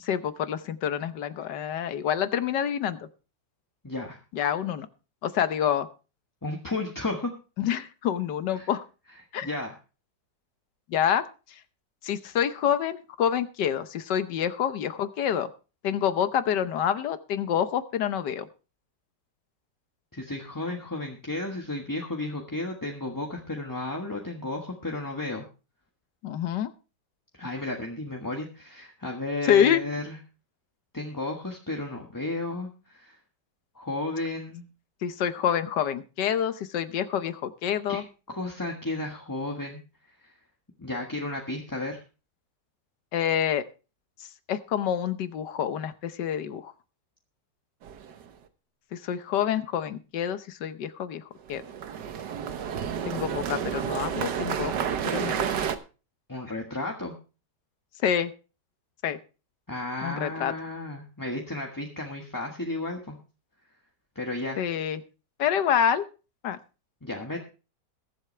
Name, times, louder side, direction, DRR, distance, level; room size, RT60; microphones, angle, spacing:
voice 1, 0.0-3.1 4.3-4.9 5.2-5.9 7.6-8.8 9.3-9.5 10.9-11.2 12.0-15.5 15.8-18.5 26.2-26.7 29.4-29.8 35.0-38.0 43.1-43.6 44.5-46.7 48.9-51.2 51.5-51.6 53.1-54.8 55.1-55.5 58.0-58.3 59.0-59.2 60.0-60.5 64.6-65.0 65.4-66.1 66.4-66.6, left 9 dB, 75° left, 12 dB, 1.5 m, -27 dB
voice 2, 3.8-4.2 6.4-7.3 8.5-8.7 9.4-9.8 20.1-25.4 27.3-30.2 30.9-33.2 33.7-34.6 37.9-38.0 38.3-39.8 40.2-40.3 40.8-42.0 56.3-57.1 59.7-63.1 64.1-64.6 67.0-67.4, left 2 dB, 10° left, 1 dB, 1.3 m, -33 dB
Applause waiting, 47.8-48.3 51.5-55.8, right 8 dB, 75° right, 1.6 m, -30 dB
21.0 x 8.1 x 3.3 m, 0.34 s
omnidirectional pair, 1.9 m